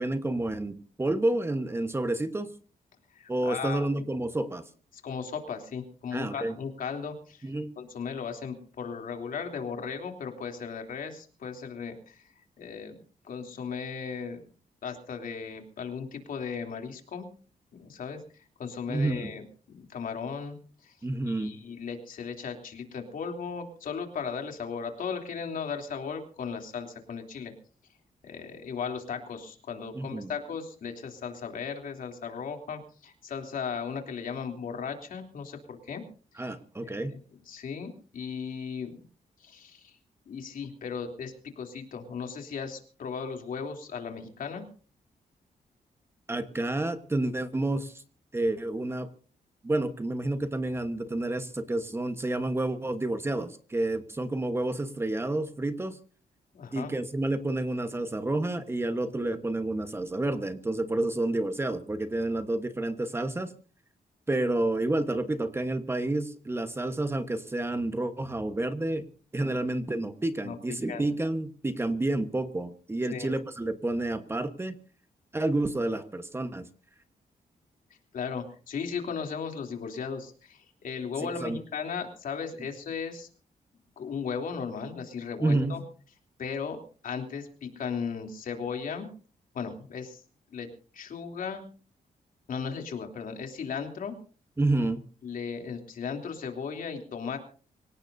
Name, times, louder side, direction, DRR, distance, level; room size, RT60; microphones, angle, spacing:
voice 1, 0.0-2.5 3.3-4.6 6.1-6.5 7.4-7.7 18.9-19.3 21.0-21.5 29.9-30.3 36.4-37.1 46.3-48.0 48.3-49.1 49.6-56.0 56.7-63.5 64.3-69.0 69.3-74.8 75.3-76.7 81.4-81.6 85.4-85.8 94.6-95.0, right 2 dB, 15° right, 9 dB, 1.2 m, -29 dB
voice 2, 3.1-3.8 4.9-7.5 7.8-12.2 12.6-13.0 13.2-14.4 14.8-17.3 17.8-18.2 18.6-20.6 20.8-20.9 21.3-27.5 28.2-36.0 36.4-36.5 36.8-37.0 37.5-39.0 39.4-40.0 40.3-44.6 56.5-56.9 70.4-70.6 70.9-71.1 73.1-73.3 78.1-83.3 84.0-85.8 86.4-89.1 89.5-90.2 90.5-90.7 90.9-91.6 92.5-94.1 95.2-97.4, left 6 dB, 70° left, 4 dB, 3.1 m, -36 dB
25.5 x 17.5 x 2.7 m, 0.40 s
wide cardioid pair, 140°, 15 cm